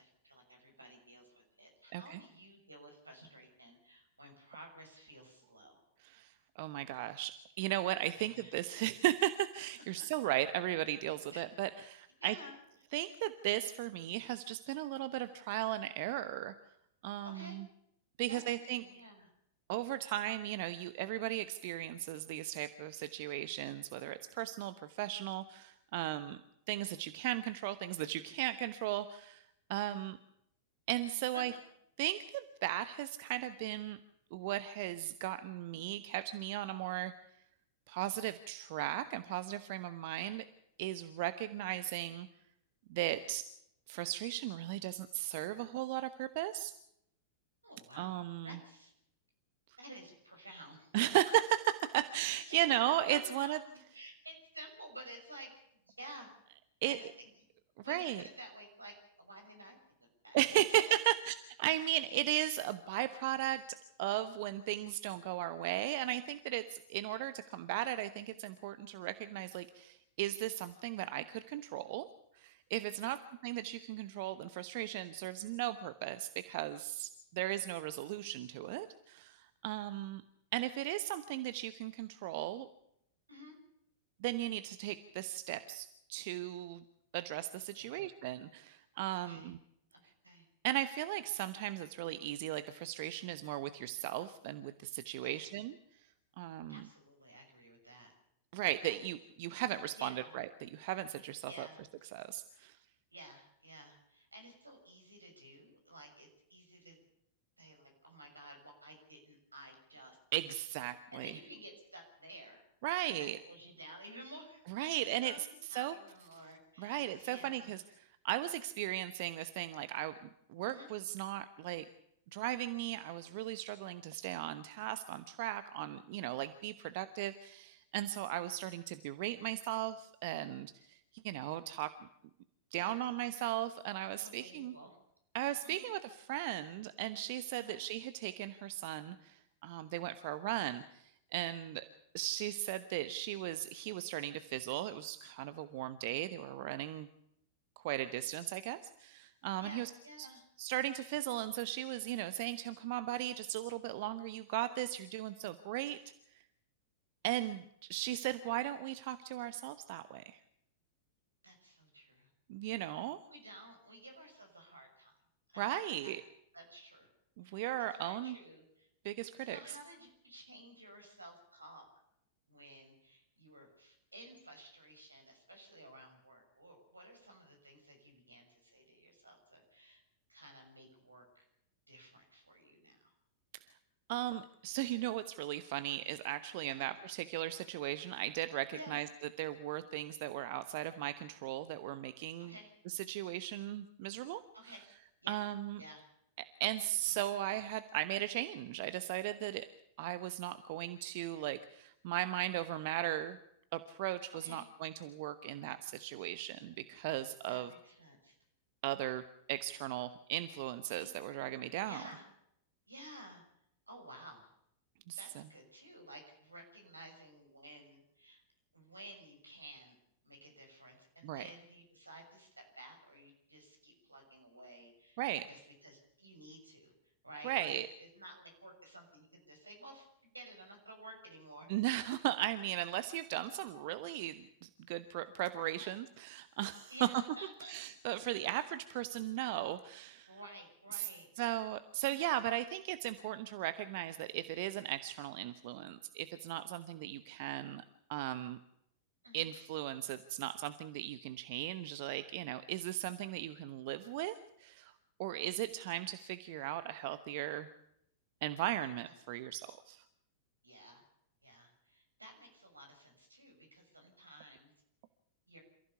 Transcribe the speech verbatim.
I feel like everybody deals with it. How Okay. do you deal with frustration when progress feels slow? Oh my gosh. You know what? I think that this you're so right. Everybody deals with it, but I Yeah. think that this for me has just been a little bit of trial and error. Okay. Um, because I think Yeah. over time, you know, you everybody experiences these type of situations, whether it's personal, professional, um, things that you can control, things that you can't control. Um, and so I Uh-huh. think that that has kind of been what has gotten me kept me on a more positive track and positive frame of mind is recognizing that frustration really doesn't serve a whole lot of purpose. Oh, wow. Um That's that is profound. you know, I it's mean, one of it's simple, but it's like, yeah, I it didn't think when you put right. it that way, it's like, why didn't I think of that? I mean, it is a byproduct of when things don't go our way. And I think that it's in order to combat it, I think it's important to recognize like, is this something that I could control? If it's not something that you can control, then frustration serves no purpose because there is no resolution to it. Um, and if it is something that you can control, Mhm. then you need to take the steps to address the situation. Um, Okay. Okay. and I feel like sometimes it's really easy, like, the frustration is more with yourself than with the Yes. situation. Um, Absolutely. I agree with that. right, that you you haven't You responded know, right, that you haven't set yourself up yeah. for success. Yeah. Yeah. And it's so easy to do. Like, it's easy to say, like, oh my God, why didn't I just? And then you Exactly. can get stuck there, and that Right, pulls you down even more. right, and Slows it's you down so even more. right, it's so funny Yeah. because I was experiencing this thing, like, I work Mhm. was not, like, driving me, I was really struggling to stay on task, on track, on, you know, like, be productive, and so I was starting to berate myself and, you know, talk down on myself, and I was speaking Relatable. I was speaking Mhm. with a friend, and she said that she had taken her son, um, they went for a run, and she said that she was he was starting to fizzle. It was kind of a warm day. They were running quite a distance, I guess. Um, and he Yeah. was s- Yeah. starting to fizzle. And so she was, you know, saying to him, "Come on, buddy, just a little bit longer. You got this. You're doing so great." And she said, "Why don't we talk to ourselves that way?" That's so true. You know, We don't. We give ourselves a hard time, and that's right. that's that's true. We're That's our very own true. biggest So critics. how did you change your self-talk when you were f in frustration, especially around work? Or what are some of the things that you began to say to yourself to kinda make work different for you now? Um, so you know what's really funny is actually in that particular situation, I did Yes. recognize that there were things that were outside of my control that were making Okay. the situation miserable. Okay. Yeah. Um, Yeah. a- and so I had I made a change. I decided that it, I was not going to like my mind over matter approach was not Okay. going to work in that situation because That of makes sense. other external influences that were dragging me down. Yeah. Yeah. Oh, wow. That's So, good too, like, recognizing when when you can make a difference, and right. then do you decide to step back or you just keep plugging away Right. just because you need to, right? Like, Right. it's not like work is something you can just say, "Well, forget it, I'm not gonna work anymore." No, I mean, unless you've done some really good pre preparations. Yeah. But for the average person, no. Right, right. So so yeah, but I think it's important to recognize that if it is an external influence, if it's not something that you can, um, Mhm. influence, it's not something that you can change, like, you know, is this something that you can live with? Or is it time to figure out a healthier environment for yourself? Yeah, yeah. That makes a lot of sense too, because sometimes you're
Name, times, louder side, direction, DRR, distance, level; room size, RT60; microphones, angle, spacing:
voice 1, 0.0-5.8 8.2-8.5 9.9-10.0 11.3-11.4 12.2-12.6 17.2-17.6 18.3-19.3 31.2-31.6 40.2-40.4 47.6-48.2 48.4-48.9 49.8-50.9 51.3-51.4 52.5-56.3 56.8-57.3 57.8-60.4 60.7-60.9 83.3-83.6 87.8-88.0 89.1-89.5 89.9-90.5 95.2-95.5 96.7-98.1 98.8-99.0 100.0-100.4 101.4-101.8 103.1-107.0 107.6-110.2 111.1-112.6 113.1-117.8 120.7-120.9 132.8-133.2 134.1-135.0 135.6-135.9 137.6-137.9 149.6-150.4 161.4-162.3 163.3-165.1 165.5-165.7 166.0-166.2 166.5-167.1 167.4-168.9 169.4-171.8 172.5-180.0 180.3-181.4 181.9-183.1 186.7-187.0 188.7-189.0 192.4-192.7 194.5-194.9 195.2-195.4 195.8-196.1 197.1-197.4 204.3-204.7 207.5-208.3 210.9-211.1 211.8-212.2 212.9-213.4 213.9-214.5 215.2-218.4 218.7-220.0 220.2-225.2 225.5-226.9 227.2-231.7 235.8-235.9 236.9-237.7 240.3-241.3 242.0-242.3 249.2-249.5 259.0-259.1 260.6-261.0 261.4-264.7 265.5-265.6, right 1 dB, 85° right, 4 dB, 6.5 m, -53 dB
voice 2, 6.0-12.3 12.9-16.5 17.0-17.6 18.2-18.8 19.7-26.4 26.7-29.4 29.7-30.2 30.9-31.5 32.0-34.0 34.3-37.1 37.9-40.4 40.8-42.3 42.9-43.4 43.9-46.7 48.0-48.6 50.9-51.4 51.8-53.6 56.8-57.0 57.9-58.2 60.3-63.6 64.0-72.1 72.3-73.2 73.4-80.2 80.5-82.7 84.2-86.8 87.1-89.6 90.6-95.7 96.4-96.8 98.5-101.7 102.1-102.8 110.3-111.3 112.8-113.4 114.7-115.3 115.7-115.9 116.8-117.8 118.2-120.1 120.5-121.8 122.3-131.0 131.2-131.9 132.7-134.7 135.3-141.8 142.1-147.1 147.8-149.9 150.2-150.3 150.6-156.0 157.2-160.4 162.5-163.2 165.6-166.2 167.4-168.4 169.0-169.6 184.1-189.1 189.4-192.5 192.9-194.4 195.3-195.8 196.4-199.7 200.0-203.4 203.7-207.7 208.8-209.2 209.5-212.0 215.1-215.2 221.2-221.4 225.2-225.5 227.4-227.9 231.7-236.9 237.7-240.3 240.9-241.1 241.4-247.8 248.1-248.6 249.3-254.9 255.2-257.7 258.4-260.0, right 15 dB, 50° right, 12 dB, 1.0 m, -37 dB
28.0 x 15.5 x 7.0 m, 0.76 s
figure-of-eight pair, 95°, 0 cm